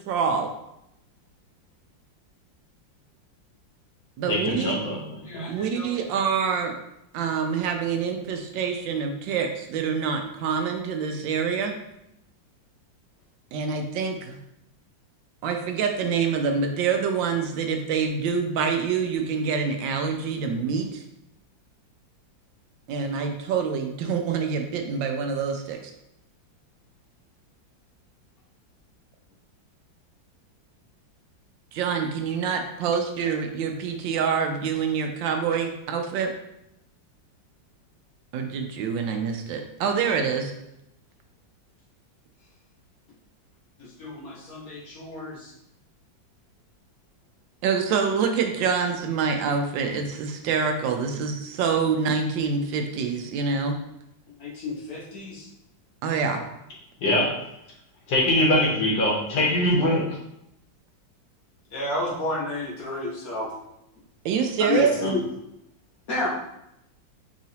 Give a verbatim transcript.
sprawl. But we, we are um, having an infestation of ticks that are not common to this area. And I think, I forget the name of them, but they're the ones that if they do bite you, you can get an allergy to meat. And I totally don't want to get bitten by one of those ticks. John, can you not post your, your P T R of you in your cowboy outfit? Or did you and I missed it? Oh, there it is. Just doing my Sunday chores. Oh, so look at John's and my outfit. It's hysterical. This is so nineteen fifties, you know? nineteen fifties? Oh, yeah. Yeah. Taking your break, Rico. Taking your break. Yeah, I was born in eighty-three, so... Are you serious? Damn.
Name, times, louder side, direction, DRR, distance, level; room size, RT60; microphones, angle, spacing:
voice 1, 0.1-0.5 4.2-4.8 5.5-6.8 7.1-11.7 13.5-14.4 15.4-21.0 22.9-25.8 31.7-36.3 38.3-40.5 47.6-53.8 56.0-56.4 64.2-64.9, right 6 dB, 80° right, 5 dB, 1.2 m, -26 dB
voice 2, 4.3-5.4 57.0-57.4 58.1-60.1 65.0-65.1, left 1 dB, 70° left, -2 dB, 1.7 m, -23 dB
voice 3, 5.2-6.0 43.8-45.5 54.4-55.5 61.7-63.5 64.6-65.2 66.1-66.3, left 2 dB, 55° left, -5 dB, 1.4 m, -31 dB
4.7 x 3.0 x 2.7 m, 0.83 s
omnidirectional pair, 2.1 m